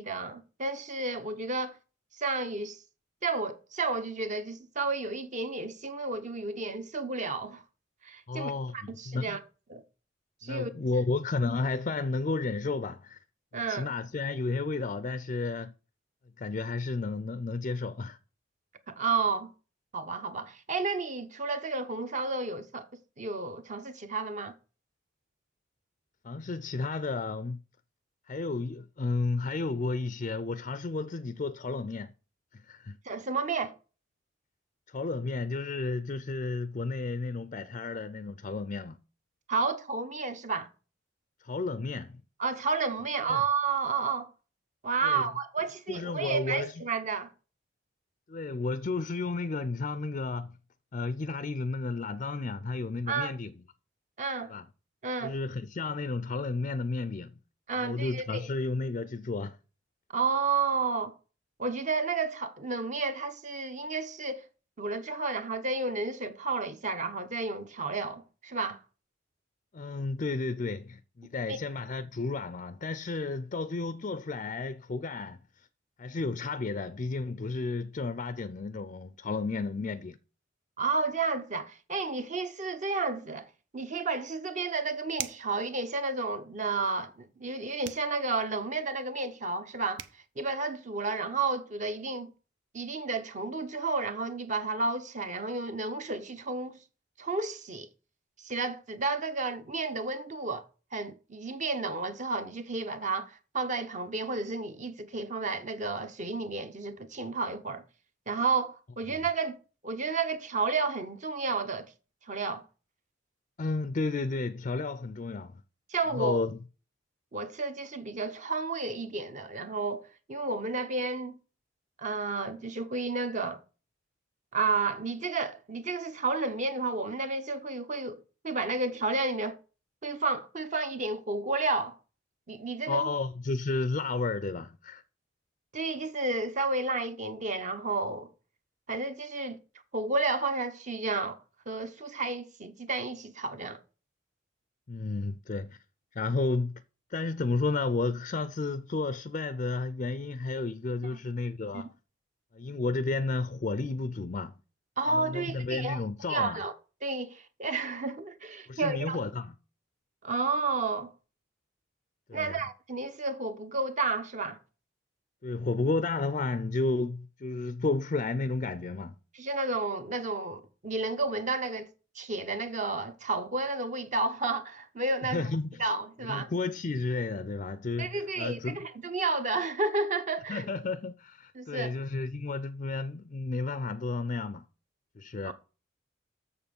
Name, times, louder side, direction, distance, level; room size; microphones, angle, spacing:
voice 1, 0.0-1.7 2.2-2.8 3.2-7.6 8.0-9.4 9.7-9.8 10.4-10.7 13.5-13.9 18.9-19.5 19.9-22.9 23.2-24.5 33.1-33.7 39.5-40.7 42.4-44.3 44.8-47.3 53.1-53.3 54.2-54.5 55.0-55.3 57.7-58.4 60.1-61.1 61.6-64.4 64.8-68.8 71.5-71.6 80.8-83.5 83.7-90.0 90.4-92.3 92.7-96.8 97.2-97.9 98.4-100.6 100.9-107.8 108.3-109.6 109.8-111.9 112.3-112.6 115.9-116.4 117.3-121.4 122.0-123.6 124.5-129.6 130.0-132.0 132.5-133.1 135.7-138.3 138.9-139.6 139.9-141.4 141.7-143.8 151.7-151.8 155.0-156.0 156.3-156.7 157.0-159.2 160.2-161.1 162.3-164.6 169.3-171.9 172.1-175.4 175.8-176.5 178.0-180.6 181.5-181.9 185.4-185.5, right 3 dB, 40° right, 0.9 m, -31 dB
voice 2, 8.3-9.4 10.4-13.2 13.7-15.7 16.4-18.2 26.2-27.6 28.3-32.1 32.5-33.0 34.9-39.0 41.4-42.2 43.3-43.4 45.0-45.2 45.9-46.8 48.3-50.5 50.9-53.5 54.5-54.7 55.2-57.4 57.8-59.6 69.7-75.7 76.0-80.2 113.6-115.6 116.1-116.6 132.9-135.0 144.9-145.8 146.2-146.7 147.1-151.9 152.5-154.5 155.1-156.6 158.7-159.5 162.3-162.6 165.4-169.2 175.2-175.9 176.3-178.8 180.5-184.7 185.2-185.5, left 3 dB, 40° left, 0.4 m, -32 dB
sound 1, 85.1-85.6 87.8-88.1 89.6-89.7 90.0-90.2, right 10 dB, 80° right, 0.7 m, -39 dB
7.0 x 6.9 x 5.3 m
head